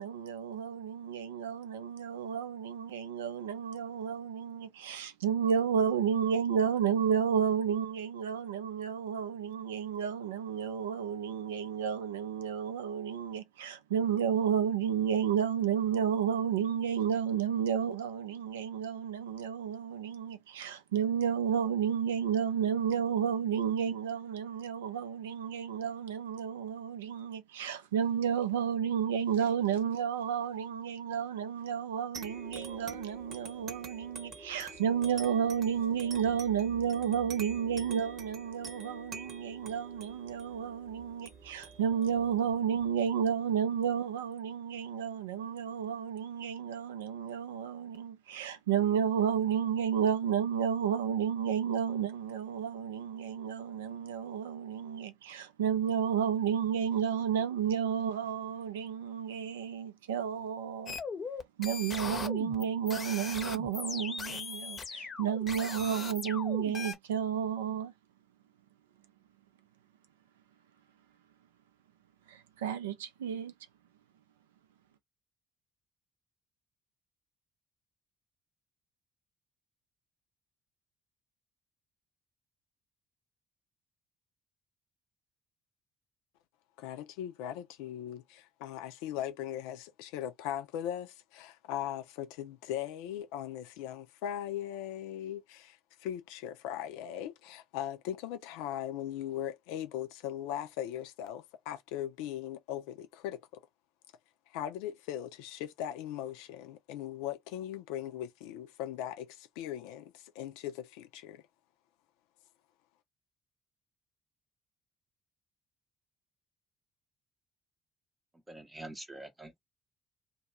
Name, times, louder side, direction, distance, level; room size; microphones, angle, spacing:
voice 1, 0.0-61.0 61.6-67.9 72.3-73.5, right 8 dB, 80° right, 0.4 m, -31 dB
sound 1, 32.1-43.2, right 3 dB, 50° right, 0.9 m, -48 dB
sound 2, 60.9-66.9, left 5 dB, 40° left, 0.7 m, -39 dB
voice 2, 86.8-103.6 104.5-111.4, left 11 dB, 70° left, 0.4 m, -39 dB
voice 3, 118.5-119.6, right 2 dB, 20° right, 0.7 m, -45 dB
2.3 x 2.1 x 2.9 m
figure-of-eight pair, 50°, 0 cm